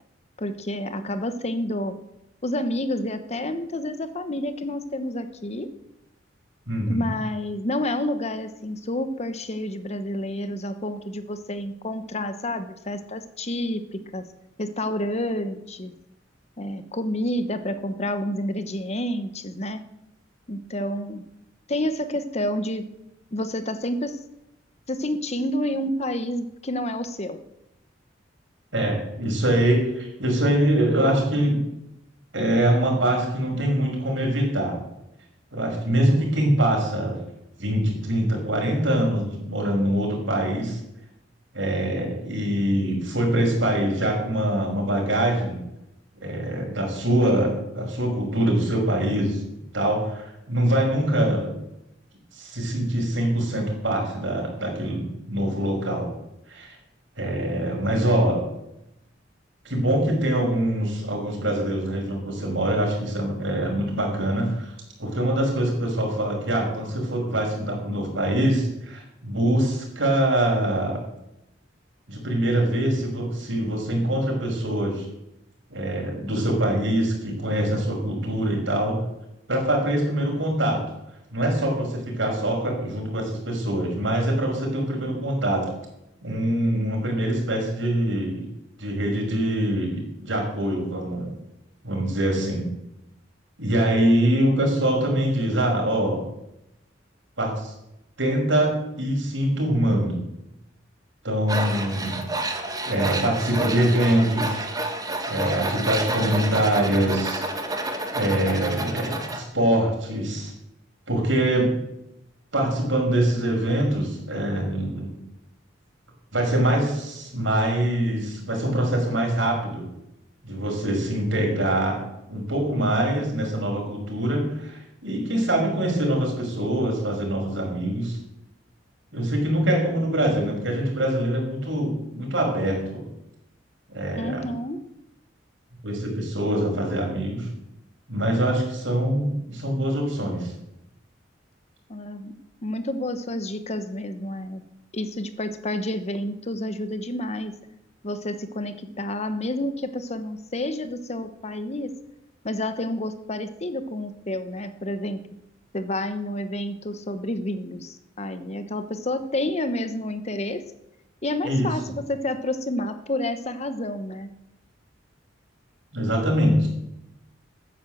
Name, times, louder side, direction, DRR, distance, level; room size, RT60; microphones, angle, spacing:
voice 1, 0.4-2.0 2.4-5.7 6.9-14.2 14.6-15.9 16.6-19.8 20.5-21.2 21.7-22.9 23.3-24.2 24.9-27.4 94.0-94.2 134.2-134.8 141.9-142.3 142.6-144.6 144.9-147.5 148.0-151.9 152.4-155.2 155.7-160.6 161.2-164.3, left 1 dB, 35° left, 10 dB, 1.1 m, -29 dB
voice 2, 6.7-7.1 28.7-31.6 32.3-34.8 35.5-37.2 37.6-40.8 41.5-45.6 46.2-49.4 49.7-51.5 52.3-56.1 56.5-56.8 57.2-58.5 59.6-64.7 65.0-71.0 72.1-75.1 75.7-79.0 79.5-80.8 81.3-85.6 86.2-88.5 88.8-91.3 91.8-92.7 93.6-96.3 97.4-97.7 98.2-100.2 101.2-102.3 102.9-104.7 105.3-107.4 108.1-110.5 111.1-111.7 112.5-115.1 116.3-119.9 120.4-122.0 122.3-128.2 129.1-133.0 133.9-134.4 135.8-137.5 138.1-140.5 161.4-161.7 165.9-166.7, right 1 dB, 85° right, 0 dB, 5.8 m, -24 dB
Tools, 101.5-109.4, right 2 dB, 20° right, 1.6 m, -29 dB
13.0 x 9.8 x 7.8 m, 0.86 s
head